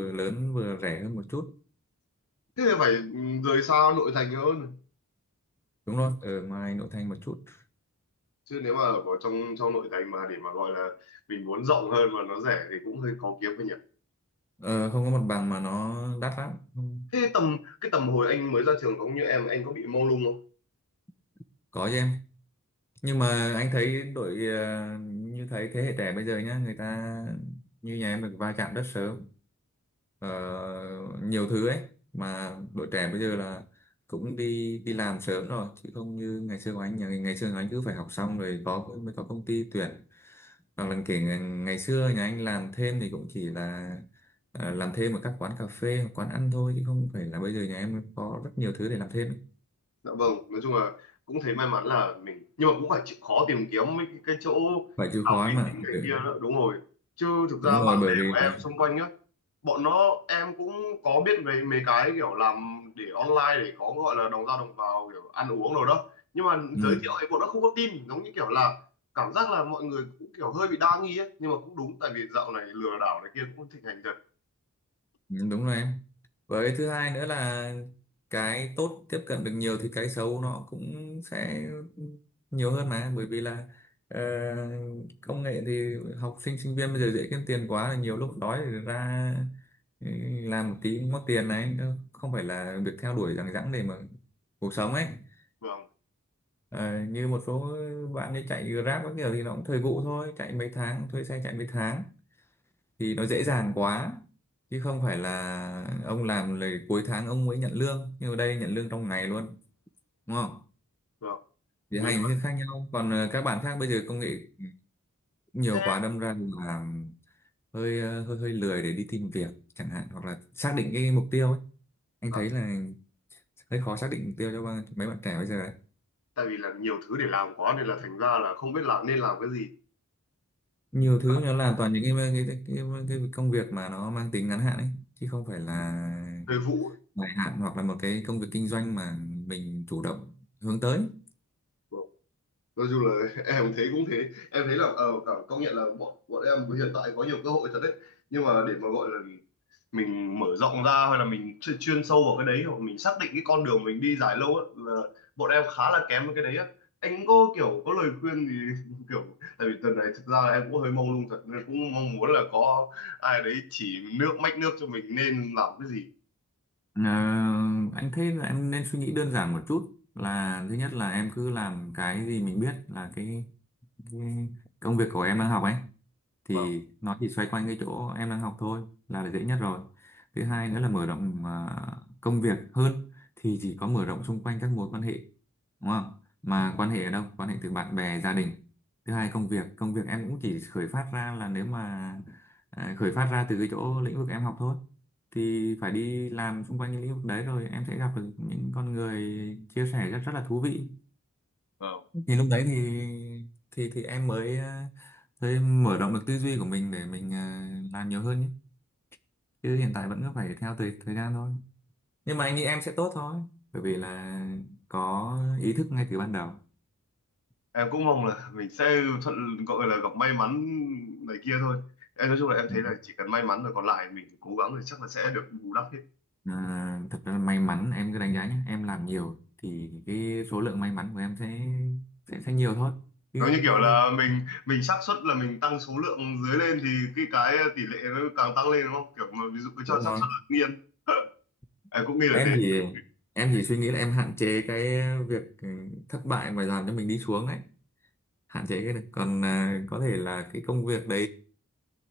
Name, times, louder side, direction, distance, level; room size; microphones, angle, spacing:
voice 1, 0.0-1.5 5.9-7.6 14.6-17.1 21.7-22.2 23.0-29.3 30.2-31.9 32.1-33.6 34.1-44.1 44.5-49.4 55.0-56.2 57.6-58.6 66.7-67.0 75.3-76.0 76.5-77.9 78.3-82.2 82.5-83.7 84.1-89.5 90.0-94.1 94.6-95.2 96.7-102.1 103.0-104.2 104.7-109.6 110.3-110.6 111.9-114.7 115.5-117.2 117.7-121.6 122.2-123.0 123.7-125.8 130.9-136.5 137.2-140.3 140.6-141.1 166.9-169.9 170.1-173.5 174.0-174.6 174.8-175.9 176.5-185.3 185.8-186.2 186.4-188.6 189.1-192.4 192.8-194.8 195.3-200.9 202.1-203.5 203.8-208.5 209.6-211.6 212.3-216.6 222.7-222.8 226.4-233.0 233.3-234.0 239.9-240.3 242.3-243.0 243.4-247.7 248.5-251.3, equal, 10° left, 1.2 m, -30 dB
voice 2, 2.6-4.8 8.5-13.8 17.1-20.4 50.0-51.0 51.3-54.9 55.2-56.8 57.2-59.2 59.6-66.1 66.3-68.8 69.2-70.1 70.3-74.2 95.6-95.9 111.2-111.4 112.0-112.3 115.7-116.0 122.3-122.5 126.4-129.7 131.3-131.4 136.5-136.9 141.9-142.1 142.8-148.0 148.3-149.4 149.9-155.1 155.4-156.7 157.0-166.1 176.5-176.7 201.8-202.0 217.7-221.8 222.2-226.0 233.4-240.8 241.1-241.3 241.9-242.6, left 5 dB, 80° left, 0.7 m, -27 dB
17.0 x 10.5 x 8.0 m
head